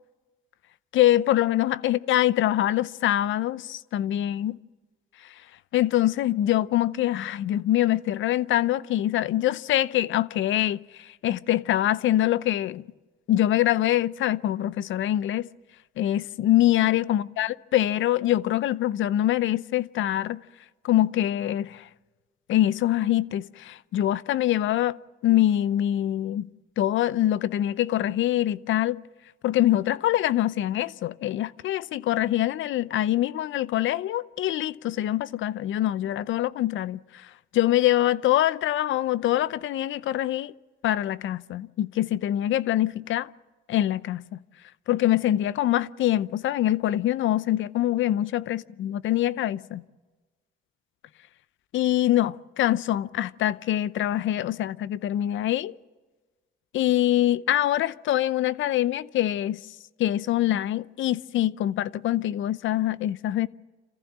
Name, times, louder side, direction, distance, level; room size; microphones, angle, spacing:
voice 1, 0.9-4.6 5.7-12.8 13.3-15.5 16.0-20.4 20.8-21.9 22.5-25.0 25.2-26.5 26.8-29.0 29.4-37.3 37.5-40.5 40.8-43.3 43.7-44.4 44.9-49.8 51.7-55.7 56.7-59.6 60.0-63.5, left 13 dB, 75° left, 0.7 m, -24 dB
27.5 x 15.0 x 7.4 m
cardioid pair, 90°, 20 cm